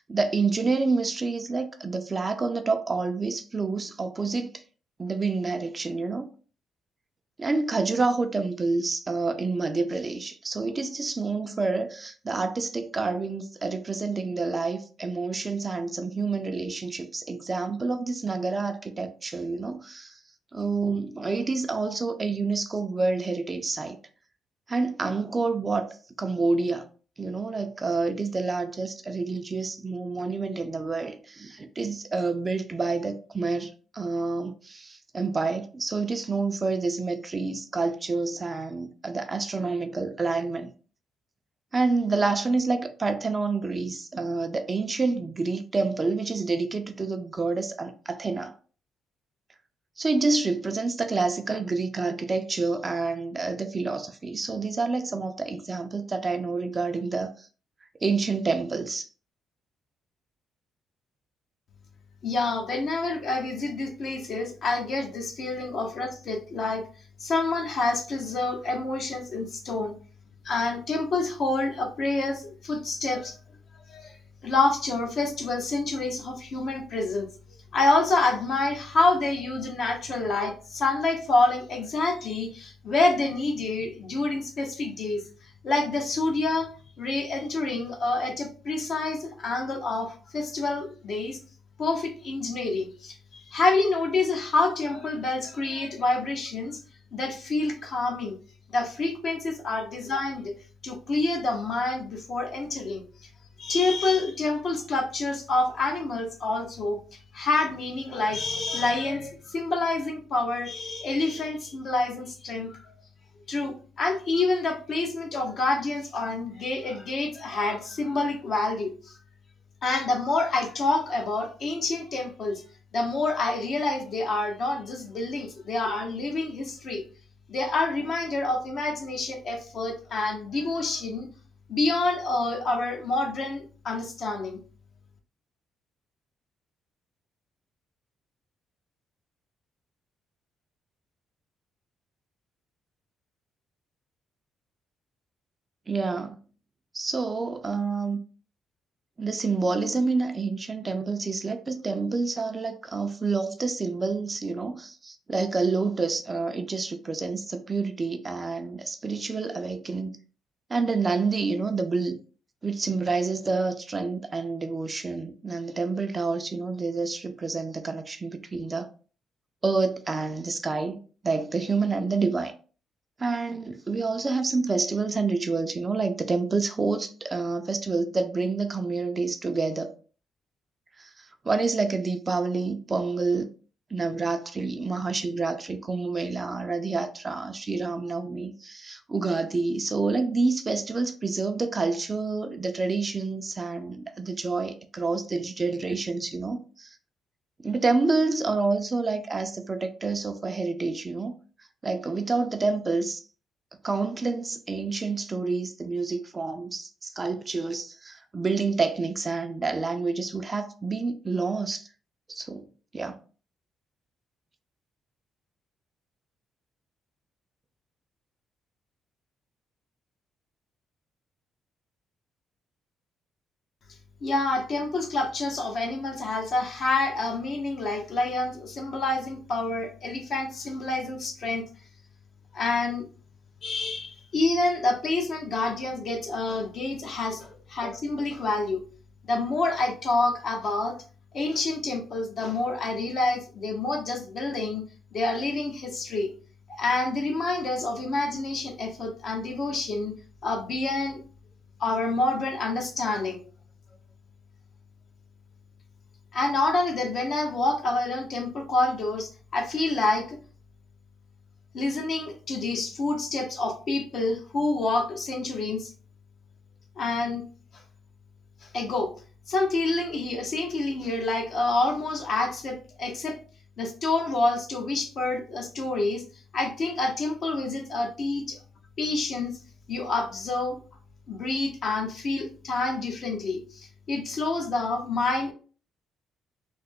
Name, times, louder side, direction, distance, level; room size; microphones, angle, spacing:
voice 1, 0.0-4.6 5.0-6.3 7.4-20.2 20.5-24.0 24.7-25.9 26.2-26.9 27.2-40.7 41.7-48.5 50.0-57.5 58.0-59.1 145.9-146.4 146.9-148.2 149.2-160.2 160.7-162.2 162.6-168.9 169.6-172.5 173.2-179.9 181.0-183.5 183.9-196.9 197.6-201.4 201.8-203.2 203.8-211.9 212.3-212.6 212.9-213.2, right 4 dB, 30° right, 0.4 m, -28 dB
voice 2, 62.2-66.8 67.2-69.9 70.4-73.3 73.9-74.1 74.4-77.3 77.7-85.2 85.6-86.7 87.0-91.4 91.8-96.8 97.1-98.4 98.7-100.5 100.8-103.0 103.6-107.0 107.3-112.8 113.5-119.1 119.8-122.6 122.9-127.0 127.5-131.3 131.7-134.6 224.2-231.6 232.5-233.1 233.6-238.8 239.3-241.0 241.3-244.8 245.1-246.3 246.7-250.1 250.4-251.2 251.8-253.4 256.3-260.4 261.7-265.9 267.0-267.4 268.6-269.1 269.5-273.4 273.8-276.2 276.5-278.6 279.0-279.6 279.9-280.8 281.3-285.5, left 2 dB, 55° left, 0.8 m, -27 dB
3.2 x 2.1 x 3.5 m
cardioid pair, 90°, 0 cm